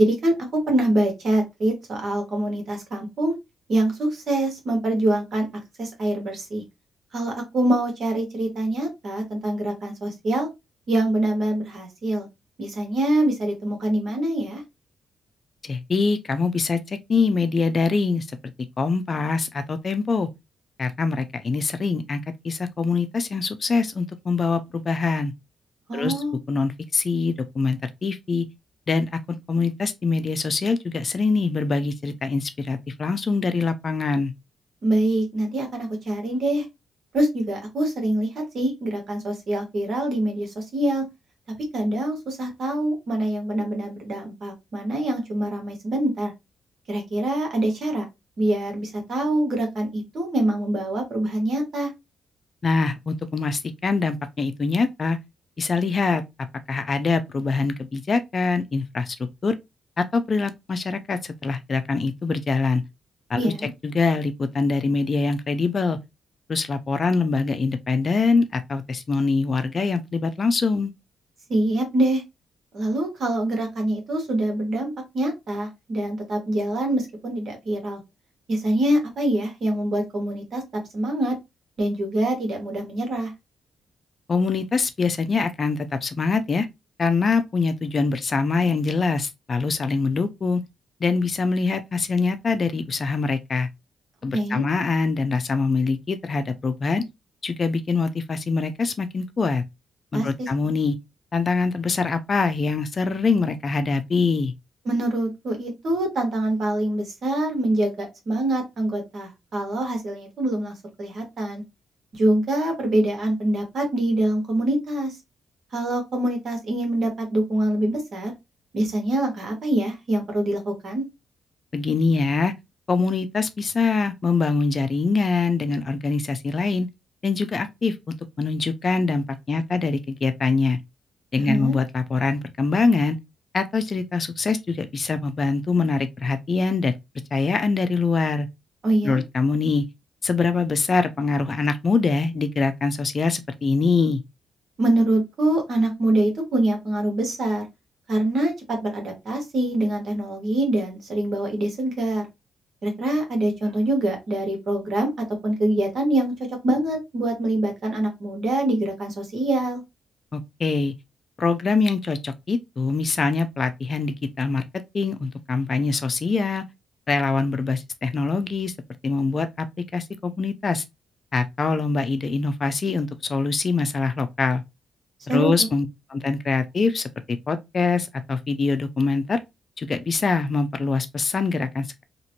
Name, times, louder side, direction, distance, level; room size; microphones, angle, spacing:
voice 1, 0.0-3.3 3.7-5.5 5.8-6.6 7.1-10.5 10.9-12.3 12.6-14.6 25.9-26.4 34.8-36.6 37.1-41.0 41.7-46.3 46.9-48.1 48.4-51.9 63.4-63.7 71.5-72.2 72.7-78.0 78.5-80.6 80.9-81.4 81.8-83.3 94.3-94.6 100.1-100.5 104.8-111.6 112.1-115.1 115.7-118.3 118.7-121.0 131.4-131.7 138.8-139.2 144.8-147.6 148.1-152.2 152.8-155.1 155.4-156.3 156.6-159.8 175.3-175.7, right 1 dB, 60° right, 1.4 m, -24 dB
voice 2, 15.6-18.3 18.8-20.3 20.8-22.2 22.4-25.3 25.9-28.5 28.9-34.3 52.6-55.2 55.6-56.2 56.7-59.2 59.4-59.5 60.0-62.8 63.3-63.5 63.8-66.0 66.5-70.9 84.3-86.7 87.0-90.6 91.0-93.7 94.2-97.0 97.4-99.6 100.1-101.0 101.3-104.5 121.7-122.5 122.9-126.9 127.2-130.8 131.3-133.2 133.5-136.9 137.3-138.5 139.0-139.9 140.2-144.2 160.3-160.9 161.4-164.6 164.9-166.6 167.1-168.7 169.0-169.7 169.9-170.8 171.3-174.6 175.3-179.4 179.8-182.0, left 4 dB, 45° left, 0.4 m, -24 dB
2.9 x 2.6 x 2.8 m
cardioid pair, 80°, 0 cm